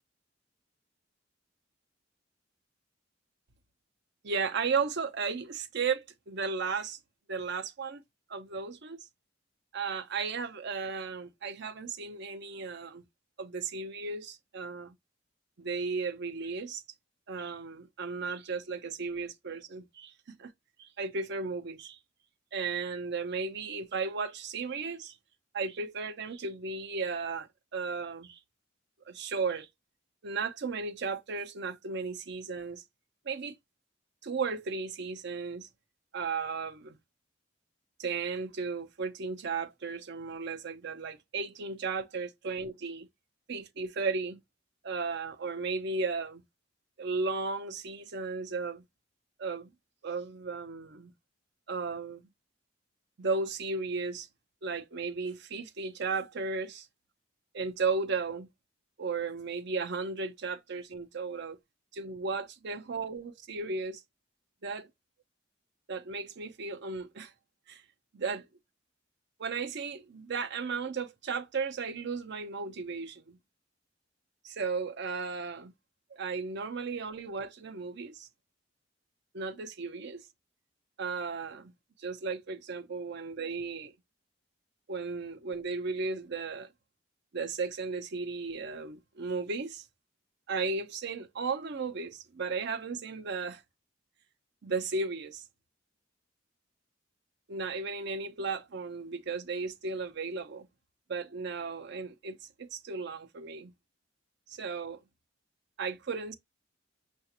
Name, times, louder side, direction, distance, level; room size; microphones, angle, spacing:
voice 1, 4.2-7.0 7.3-8.0 8.3-9.1 9.7-13.0 13.4-14.9 15.6-16.8 17.3-20.5 20.8-22.0 22.5-25.2 25.5-28.4 29.1-29.7 30.2-32.8 33.3-33.6 34.2-35.7 36.1-37.0 38.0-43.1 43.5-44.4 44.8-46.4 47.0-48.8 49.4-49.7 50.0-51.1 51.7-52.2 53.2-54.3 54.6-56.9 57.5-58.5 59.0-61.6 61.9-64.0 64.6-64.9 65.9-67.3 67.7-67.8 68.1-68.5 69.4-73.4 74.4-75.7 76.1-78.3 79.3-80.2 81.0-81.7 82.0-83.9 84.9-86.7 87.3-89.9 90.5-93.6 94.6-95.4 97.5-100.7 101.1-103.7 104.5-105.0 105.8-106.3, right 4 dB, 60° right, 0.6 m, -35 dB
5.7 x 2.5 x 2.8 m
head